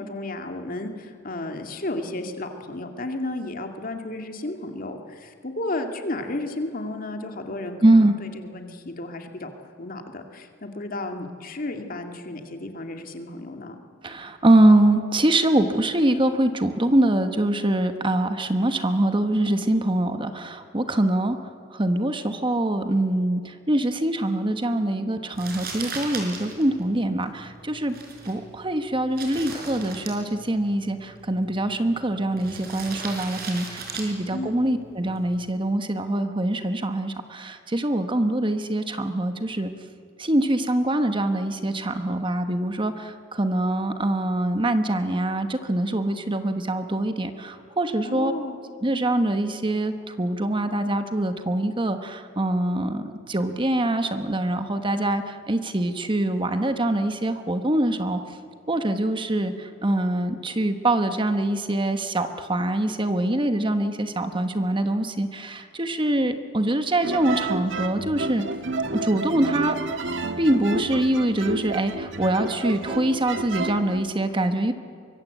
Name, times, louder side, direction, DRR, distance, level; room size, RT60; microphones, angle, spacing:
voice 1, 0.0-9.5 9.8-13.8 34.3-34.6 48.0-48.6, left 2 dB, 50° left, 5 dB, 2.3 m, -33 dB
voice 2, 7.8-8.1 14.0-21.4 21.7-28.0 28.2-39.7 40.2-48.3 48.8-58.2 58.7-68.5 68.9-69.8 70.4-74.7, right 1 dB, 25° right, 8 dB, 1.2 m, -24 dB
Crumpling crinkling, 25.3-35.5, right 4 dB, 55° right, 5.1 m, -39 dB
sound 1, 67.0-74.0, right 2 dB, 75° right, 1.5 m, -30 dB
24.0 x 23.0 x 8.2 m, 2.3 s
head